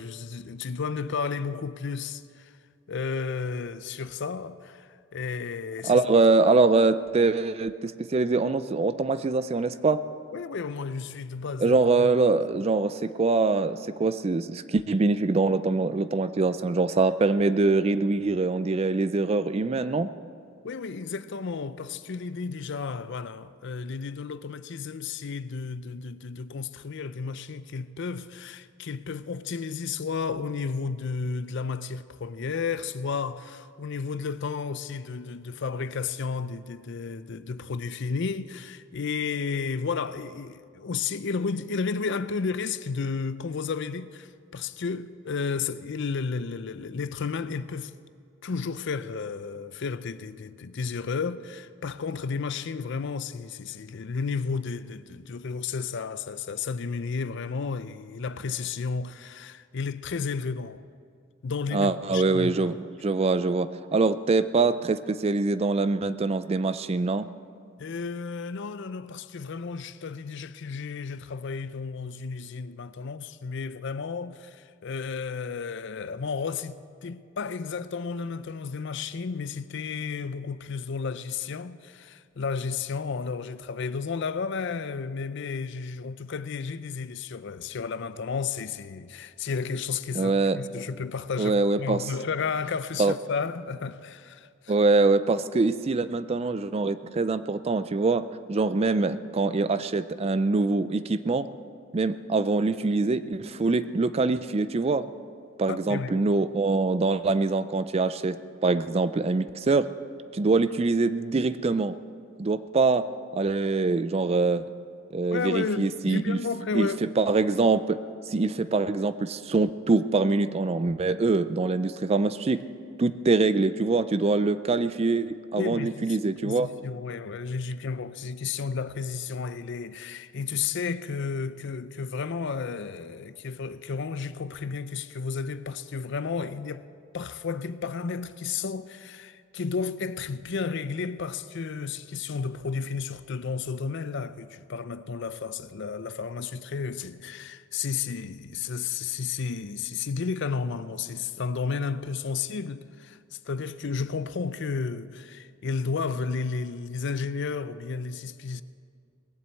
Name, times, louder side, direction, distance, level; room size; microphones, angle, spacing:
voice 1, 0.0-2.5 2.9-6.0 10.3-12.1 20.6-47.9 48.4-60.8 61.4-62.8 67.8-94.7 105.7-106.3 115.3-117.0 125.6-136.9 137.1-158.6, left 5 dB, 55° left, 0.5 m, -32 dB
voice 2, 5.8-10.0 11.6-20.1 61.7-62.8 63.0-67.3 90.2-90.6 91.4-92.0 93.0-93.1 94.7-101.5 101.9-105.1 105.6-109.9 110.3-112.0 112.4-113.1 113.3-114.6 115.1-116.4 116.7-116.9 117.2-118.0 118.3-122.6 123.0-126.7, right 3 dB, 30° right, 0.4 m, -24 dB
19.0 x 7.7 x 8.3 m
head